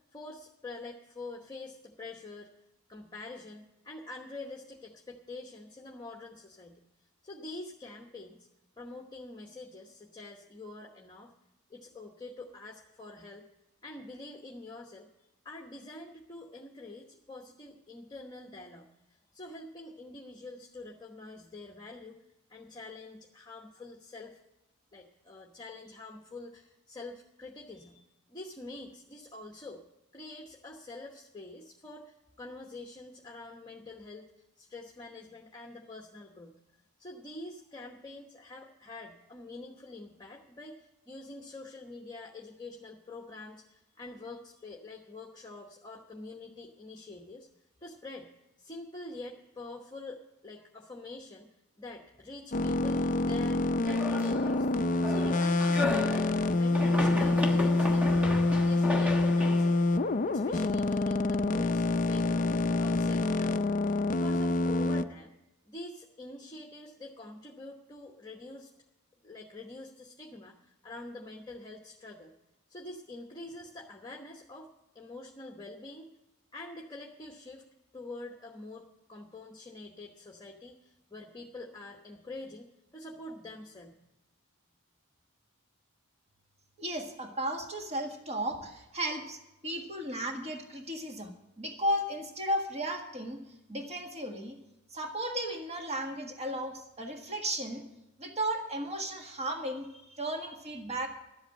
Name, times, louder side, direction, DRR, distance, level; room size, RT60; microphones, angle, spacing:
voice 1, 0.1-2.5 2.9-6.8 7.2-8.5 8.8-11.3 11.7-13.4 13.8-22.2 22.5-24.4 24.9-29.8 30.1-34.3 34.6-36.5 37.0-47.5 47.8-48.3 48.6-51.5 51.8-54.7 55.0-59.8 60.2-63.6 64.1-65.3 65.6-68.7 69.2-72.3 72.7-76.1 76.5-77.7 77.9-84.0, left 2 dB, 20° left, 1 dB, 1.0 m, -46 dB
sound 1, 52.5-65.0, left 2 dB, 35° left, 0.5 m, -27 dB
running up stairs, 53.9-60.9, left 2 dB, 5° right, 1.1 m, -34 dB
voice 2, 86.8-93.4 93.7-94.5 94.9-97.8 98.2-101.1, right 1 dB, 30° right, 3 dB, 1.7 m, -35 dB
12.5 x 8.0 x 7.4 m, 0.94 s
head